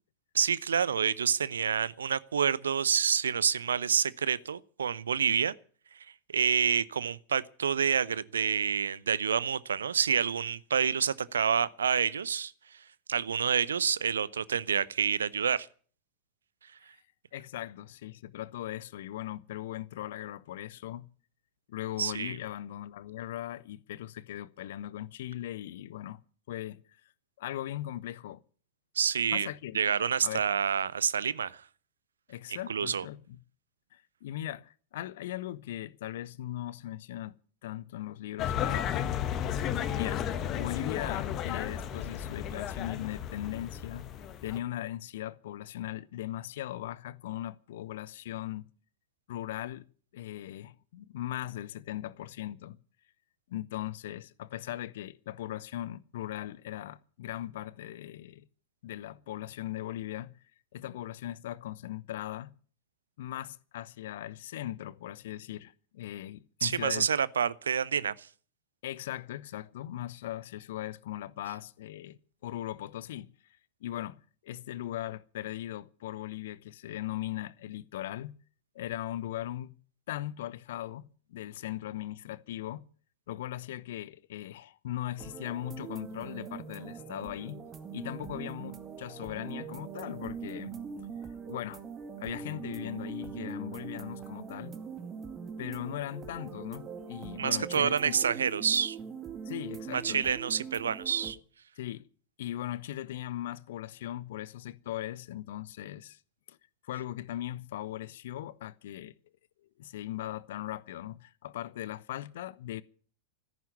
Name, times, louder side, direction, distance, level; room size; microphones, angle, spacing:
voice 1, 0.3-5.5 6.3-12.8 13.1-15.7 22.0-22.4 28.9-29.5 29.7-31.6 32.5-33.1 66.6-68.3 97.4-99.0 99.9-101.4, right 7 dB, 70° right, 0.7 m, -28 dB
voice 2, 17.3-21.1 21.7-26.2 26.5-26.8 27.4-28.4 29.3-29.8 30.2-30.4 32.3-33.4 33.9-37.3 37.6-38.9 39.9-44.1 44.4-48.7 49.3-49.9 50.1-52.8 53.5-58.4 58.8-60.3 60.7-62.5 63.2-67.1 68.8-73.3 73.8-78.3 78.7-79.7 80.1-82.8 83.3-87.6 87.9-90.7 91.5-91.8 92.2-94.8 95.6-98.1 99.4-100.2 101.8-102.1 102.4-106.2 106.5-106.6 106.8-109.1 109.8-112.8, left 13 dB, 55° left, 0.8 m, -39 dB
sound 1, 38.4-44.6, left 9 dB, 35° left, 1.5 m, -33 dB
sound 2, 85.2-101.3, right 6 dB, 25° right, 2.0 m, -42 dB
14.0 x 10.5 x 9.4 m
figure-of-eight pair, 90°, 0 cm